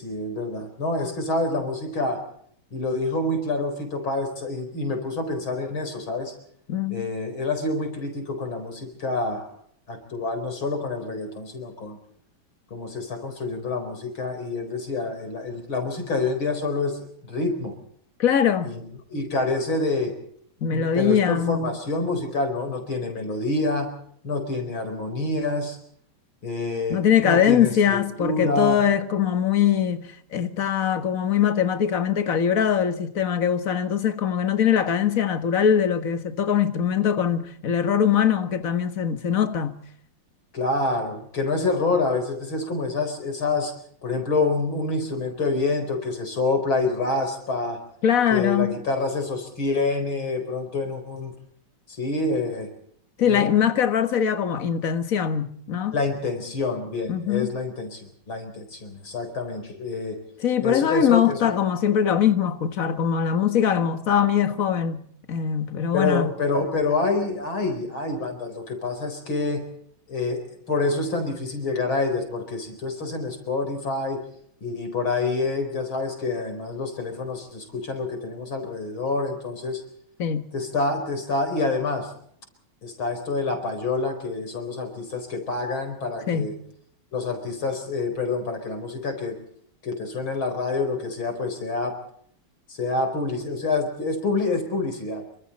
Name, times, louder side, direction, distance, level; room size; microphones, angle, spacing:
voice 1, 0.0-2.2 2.7-6.3 6.9-9.5 9.9-12.0 12.7-17.8 18.6-18.8 19.1-20.2 20.7-23.9 24.2-25.8 26.4-28.8 40.5-43.7 44.0-47.8 48.3-51.3 51.9-52.7 53.3-53.5 55.9-60.2 60.6-61.5 65.9-69.7 70.1-74.2 74.6-79.8 80.5-82.1 82.8-86.6 87.1-89.4 89.8-92.0 92.7-95.2, left 3 dB, 85° left, 5.2 m, -27 dB
voice 2, 6.7-7.1 18.2-18.7 20.6-21.8 26.9-39.8 48.0-48.8 53.2-56.0 57.1-57.5 60.4-65.0 65.3-66.3 80.2-80.5 86.3-86.5, left 8 dB, 45° left, 1.9 m, -22 dB
27.5 x 25.5 x 4.2 m
omnidirectional pair, 2.1 m